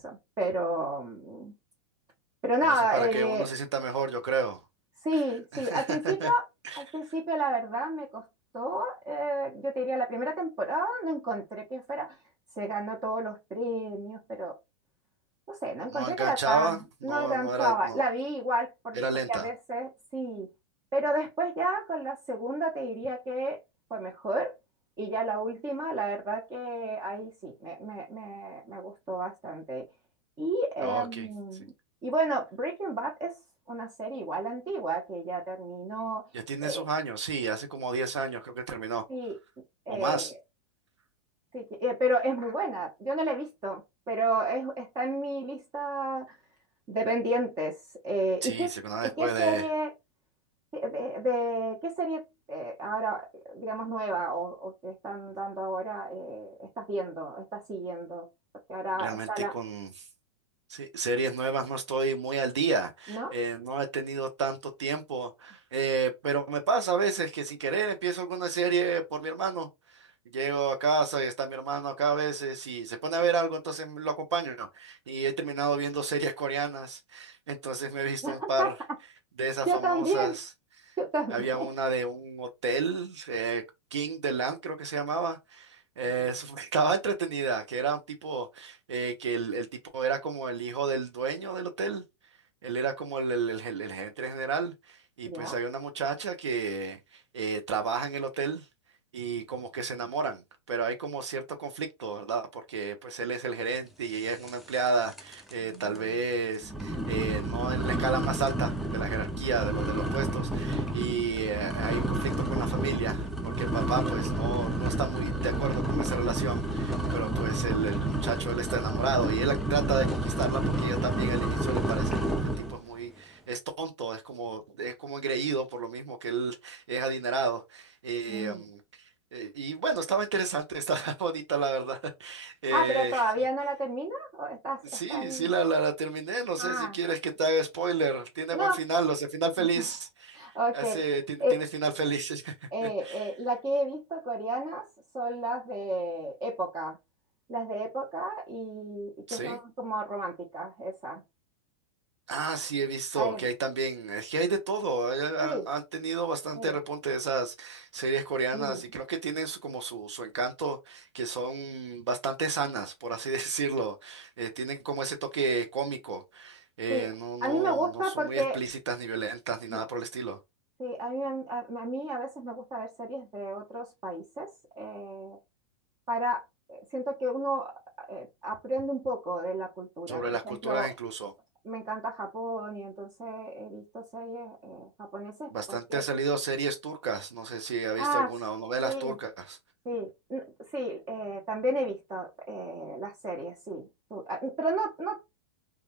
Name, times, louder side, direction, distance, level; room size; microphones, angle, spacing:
voice 1, 0.0-1.5 2.4-3.5 5.0-6.4 6.8-8.2 8.5-12.2 12.6-14.6 15.5-19.0 19.3-20.5 20.9-23.6 23.9-24.5 25.0-29.9 30.4-31.7 32.0-33.4 33.7-36.2 36.6-36.8 39.1-39.4 39.9-40.4 41.5-46.3 46.9-47.8 48.0-48.7 49.0-49.9 50.7-58.3 58.7-59.5 63.1-63.3 78.2-78.7 79.7-80.4 81.0-81.7 95.2-95.5 105.7-106.2 128.3-128.7 132.7-135.5 136.6-136.9 138.5-138.8 139.6-139.8 140.3-141.0 141.4-141.6 142.7-144.9 145.1-147.0 147.5-151.2 153.1-153.5 155.4-155.7 156.6-156.8 158.5-158.8 166.9-167.1 167.4-168.6 169.7-169.8 170.8-174.5 174.8-175.4 176.1-176.4 176.7-180.9 181.6-186.0 188.0-188.3 188.8-189.2 189.8-190.5 190.7-195.2, right 1 dB, 30° right, 0.8 m, -32 dB
voice 2, 2.6-4.6 5.5-6.3 6.6-6.8 15.9-18.0 18.9-19.5 30.8-31.3 36.3-39.0 39.9-40.3 48.4-49.6 59.0-59.9 60.7-69.7 70.0-78.7 79.4-80.4 81.3-83.6 83.9-89.7 89.9-92.0 92.6-98.6 99.1-100.4 100.7-128.8 129.3-133.2 134.9-140.5 140.7-142.7 143.0-143.2 149.3-149.6 152.3-170.4 180.1-181.3 185.5-189.6, right 4 dB, 90° right, 0.7 m, -31 dB
sound 1, 104.5-104.9 105.1-105.5 105.9-106.0 106.6-122.8, right 1 dB, ahead, 0.3 m, -30 dB
2.3 x 2.1 x 2.9 m
hypercardioid pair, 120°, 15 cm